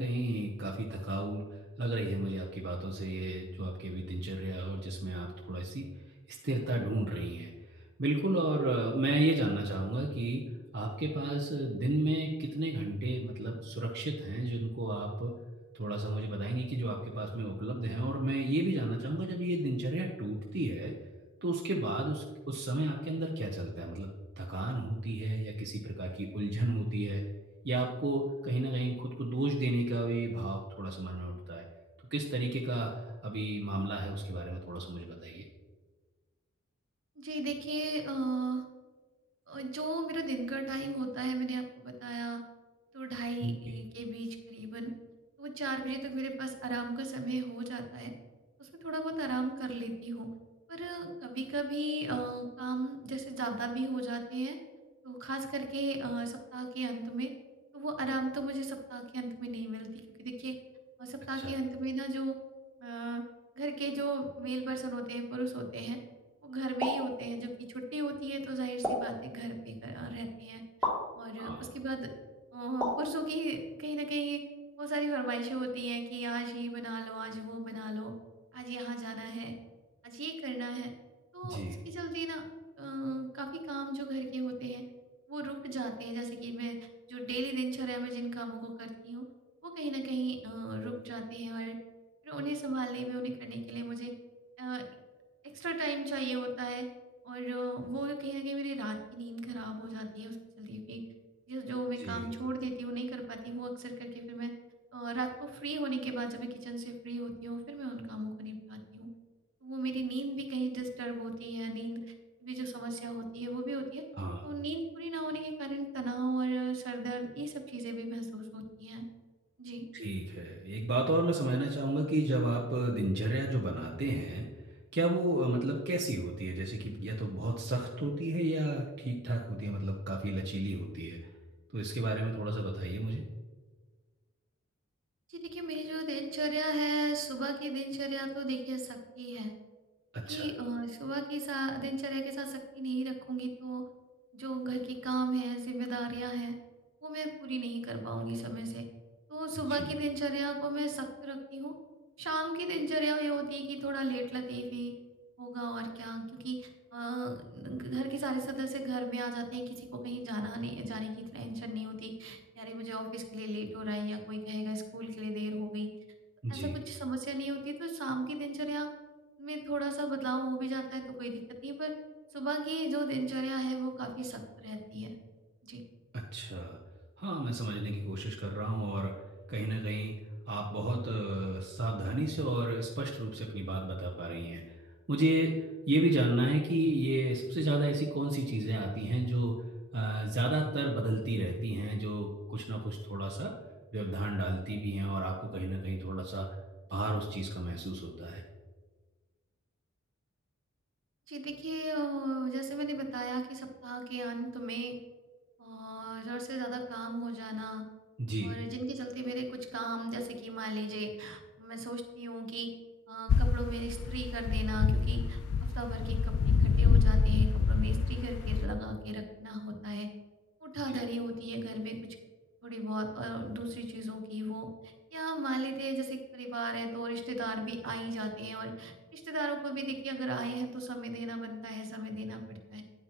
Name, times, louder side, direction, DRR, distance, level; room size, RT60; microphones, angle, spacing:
voice 1, 0.0-5.8 6.3-10.4 10.7-15.3 15.7-20.9 21.4-24.1 24.4-27.2 27.6-31.6 32.1-35.4 43.4-43.6 61.4-61.5 71.4-71.7 81.4-81.8 102.0-102.3 114.2-114.5 119.9-124.5 124.9-131.2 131.7-133.2 140.1-140.5 149.7-149.9 166.4-166.7 176.1-176.8 177.2-179.1 179.5-180.1 180.5-184.8 185.1-189.6 189.9-193.5 193.9-196.5 196.9-198.4 208.2-208.5 220.9-221.0, right 1 dB, 50° right, -1 dB, 0.8 m, -32 dB
voice 2, 37.2-38.6 39.5-42.4 42.9-44.9 45.4-48.1 48.6-50.3 50.7-54.6 55.0-57.3 57.7-59.9 60.2-60.6 61.0-62.4 62.8-63.2 63.6-66.0 66.4-70.6 71.1-72.1 72.5-74.4 74.8-78.1 78.5-79.5 80.0-80.9 81.3-81.6 81.8-82.4 82.8-84.8 85.3-86.8 87.1-89.3 89.6-91.8 92.2-94.1 94.6-94.8 95.4-96.9 97.2-101.0 101.5-104.5 104.9-109.1 109.6-112.0 112.4-114.0 114.4-119.0 119.6-119.9 135.3-139.5 140.3-143.8 144.3-146.5 147.0-148.8 149.3-151.7 152.2-154.9 155.4-165.9 166.5-168.9 169.4-171.9 172.3-175.1 175.6-175.8 201.3-205.0 205.6-207.8 208.4-212.7 213.1-220.1 220.6-222.2 222.6-232.8, right 2 dB, 65° right, 4 dB, 1.3 m, -36 dB
sound 1, 66.8-67.1 68.8-69.2 70.8-71.1 72.8-73.1, left 1 dB, 10° left, 2.9 m, -31 dB
sound 2, 213.3-218.7, left 5 dB, 85° left, 0.4 m, -27 dB
10.0 x 9.2 x 3.0 m, 1.3 s
head